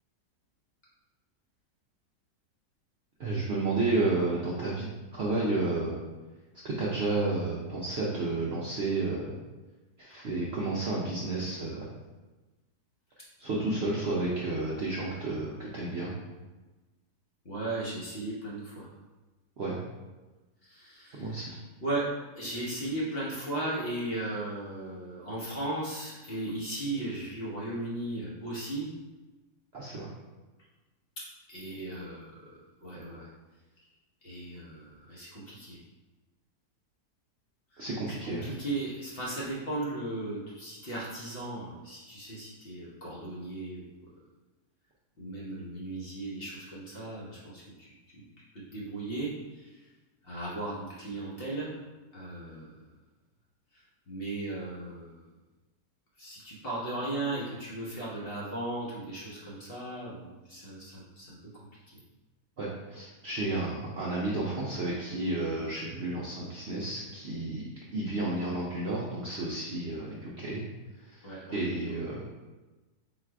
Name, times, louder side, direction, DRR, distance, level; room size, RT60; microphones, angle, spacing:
voice 1, 3.2-6.0 6.6-9.3 10.0-11.8 13.4-16.1 19.6-19.7 21.1-21.6 29.7-30.1 37.8-38.5 62.6-70.6 71.0-72.2, right 2 dB, 60° right, -5 dB, 0.6 m, -31 dB
voice 2, 17.4-18.9 20.6-21.3 21.8-22.0 22.4-28.9 31.5-32.4 32.8-33.3 34.2-35.8 37.7-43.8 45.2-47.9 48.5-49.3 49.5-49.7 50.2-51.7 52.1-52.7 54.1-55.2 56.2-61.4 71.2-71.9, right 2 dB, 45° left, -6 dB, 0.9 m, -36 dB
4.0 x 2.4 x 4.5 m, 1.2 s
omnidirectional pair, 1.7 m